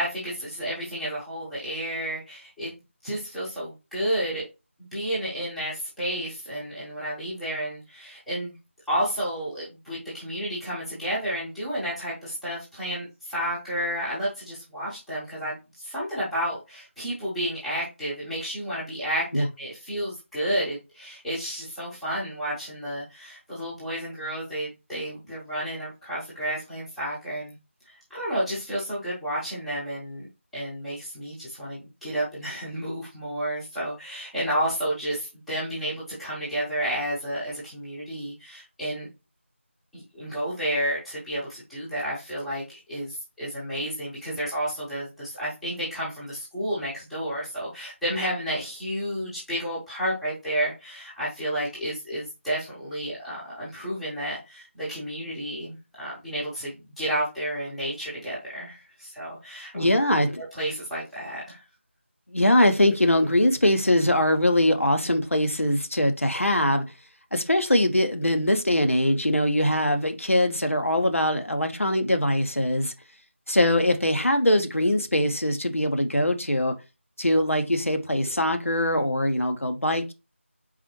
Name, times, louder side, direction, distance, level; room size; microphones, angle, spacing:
voice 1, 0.0-2.7 3.0-4.4 4.8-8.6 8.9-27.6 28.1-30.3 30.5-39.1 39.9-59.8 60.5-61.6, equal, ahead, 0.8 m, -31 dB
voice 2, 59.7-60.4 62.3-66.8 67.3-72.9 73.5-76.7 77.2-80.1, left 1 dB, 85° left, 1.0 m, -22 dB
4.2 x 4.0 x 3.1 m
figure-of-eight pair, 165°, 7 cm